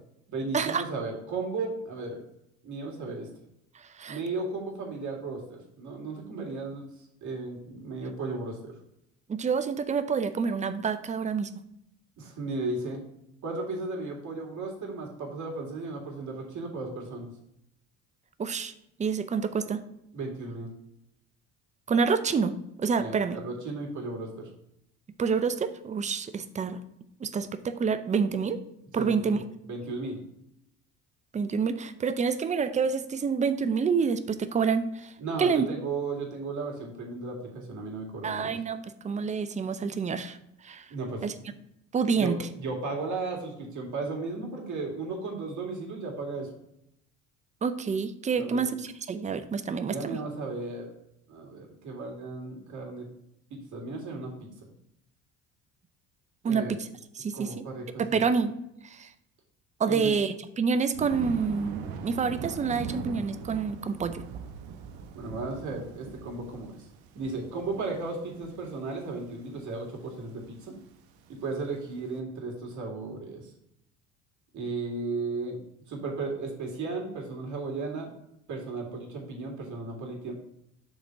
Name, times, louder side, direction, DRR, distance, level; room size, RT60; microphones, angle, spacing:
voice 1, 0.3-2.2 2.6-3.3 4.1-6.9 7.2-8.8 12.2-13.0 13.4-17.3 20.1-20.7 23.0-24.5 29.0-29.1 29.7-30.2 35.2-38.6 40.9-41.2 42.2-46.5 48.3-48.7 49.9-50.9 51.3-53.1 53.5-54.5 56.4-56.8 57.3-58.3 59.9-60.1 65.1-66.9 67.1-70.7 71.3-73.5 74.5-75.6 75.9-78.1 78.5-80.3, right 3 dB, 50° right, -1 dB, 2.2 m, -35 dB
voice 2, 3.8-4.2 9.3-11.5 18.4-18.7 19.0-19.8 21.9-23.4 25.2-26.8 27.2-28.6 28.9-29.4 31.3-35.1 35.4-35.7 38.2-40.4 40.6-40.9 41.2-41.3 41.9-42.4 47.6-50.2 56.4-56.9 57.2-57.6 58.0-58.6 58.8-59.1 59.8-64.2, right 5 dB, 20° right, 12 dB, 0.5 m, -28 dB
Thunder, 60.9-72.0, right 6 dB, 75° right, 0.8 m, -42 dB
6.0 x 3.7 x 5.1 m, 0.79 s
supercardioid pair, 80°, 37 cm